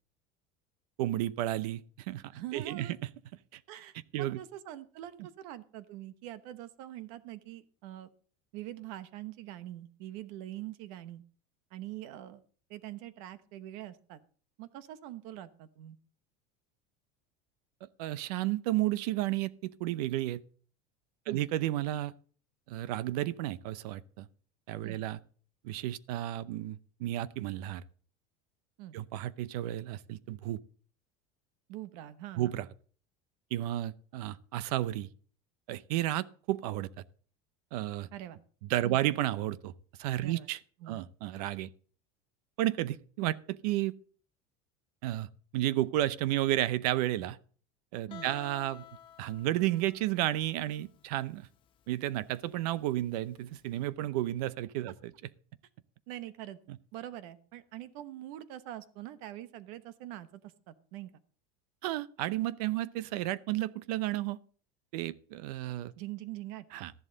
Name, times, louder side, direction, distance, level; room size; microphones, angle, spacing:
voice 1, 1.0-2.2 2.5-3.0 3.5-3.6 4.1-4.4 17.8-20.4 21.3-22.1 22.7-24.3 24.7-25.2 25.6-27.8 28.9-30.6 32.4-32.7 33.5-35.1 35.7-36.9 37.7-38.1 38.7-39.7 40.0-40.6 40.9-41.7 42.6-43.9 45.0-45.3 45.5-47.4 47.9-48.9 49.2-51.5 51.9-55.1 61.8-64.4 64.9-65.9 66.7-66.9, right 14 dB, 80° right, 0.7 m, -32 dB
voice 2, 2.3-2.9 3.7-8.1 8.5-11.2 11.7-12.4 12.7-14.2 14.6-16.0 21.3-21.4 24.8-25.0 28.8-29.0 31.7-32.5 38.1-38.4 38.8-39.0 40.2-40.5 40.8-41.0 48.1-48.3 56.1-56.6 56.9-61.1 66.0-66.7, right 13 dB, 60° right, 1.1 m, -44 dB
Guitar, 48.1-53.8, left 10 dB, 25° left, 0.7 m, -53 dB
13.0 x 11.0 x 4.0 m
cardioid pair, 175°, 20 cm